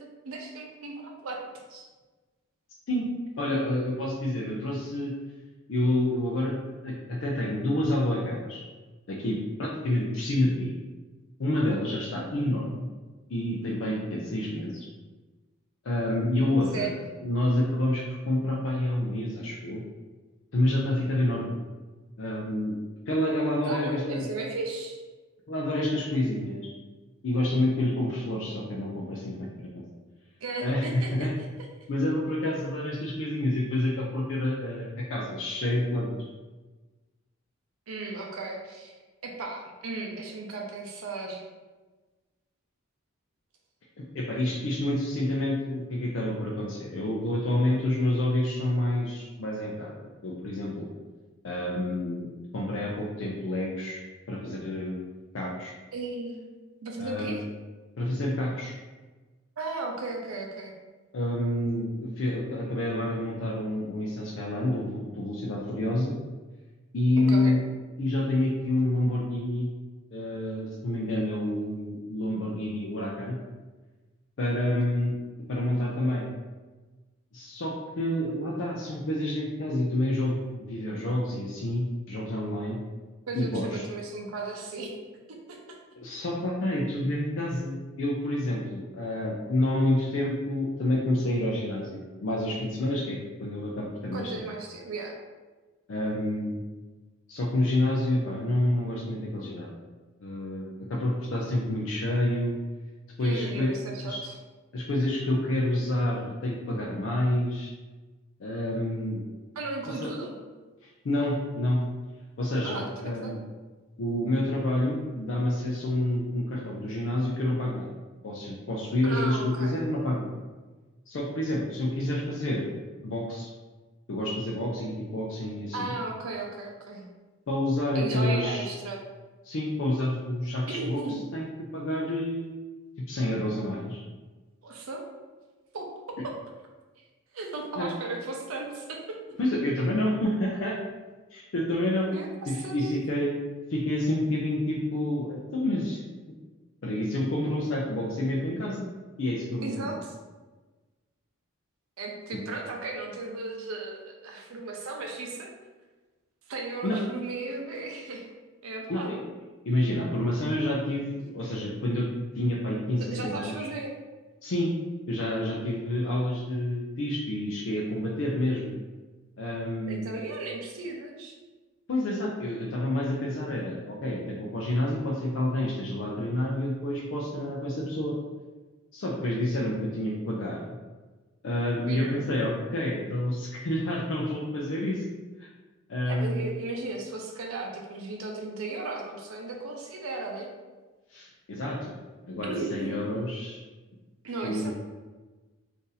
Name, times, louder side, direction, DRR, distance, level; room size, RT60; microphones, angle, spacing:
voice 1, 0.2-1.9 16.7-16.9 23.7-25.0 30.4-31.3 37.9-38.9 39.2-41.4 55.9-56.4 56.8-57.4 59.6-60.7 67.2-67.6 83.3-85.0 85.3-85.8 94.1-95.2 103.2-104.3 109.6-110.3 112.6-112.9 113.2-113.3 119.0-119.8 125.7-127.0 127.9-129.0 130.7-131.2 134.6-135.0 135.7-135.9 137.0-137.1 137.3-139.2 142.1-142.9 149.6-150.1 152.0-155.5 156.5-158.3 158.6-159.2 163.0-163.9 169.9-171.4 181.8-182.2 186.1-190.5 192.4-193.0 194.2-194.7, right 3 dB, 80° right, 1 dB, 0.6 m, -35 dB
voice 2, 3.4-5.1 5.7-6.6 6.8-8.6 9.1-10.8 11.4-12.9 13.3-14.8 15.8-19.8 20.5-21.5 22.2-22.8 23.1-24.3 25.5-26.6 27.2-29.5 29.7-29.8 30.6-31.3 31.9-36.1 44.1-50.8 51.4-52.3 52.5-54.0 54.3-55.7 57.0-57.4 58.0-58.7 61.1-66.1 66.9-67.6 68.0-69.7 70.1-73.4 74.4-75.2 75.5-76.3 77.3-82.8 83.3-83.8 86.0-94.2 95.9-96.6 97.3-99.7 100.2-102.5 103.2-104.2 104.7-107.7 108.4-109.2 109.9-110.1 110.8-111.8 112.4-113.4 114.0-117.9 118.2-120.3 121.1-122.7 123.0-123.5 124.1-125.9 127.5-128.7 129.4-131.0 131.3-131.5 131.7-132.6 133.1-134.0 137.8-137.9 139.4-140.8 141.3-142.1 142.5-143.4 143.7-146.0 146.8-148.8 149.2-150.0 152.3-152.4 156.8-157.0 158.9-159.1 159.6-162.1 162.3-163.7 164.4-164.7 165.1-168.7 169.4-170.1 171.9-178.2 178.9-180.8 181.4-185.0 185.4-185.5 185.9-186.4 191.1-191.9 192.3-193.6 194.4-194.7, left 1 dB, 60° left, -3 dB, 0.4 m, -28 dB
2.6 x 2.5 x 3.9 m, 1.3 s
head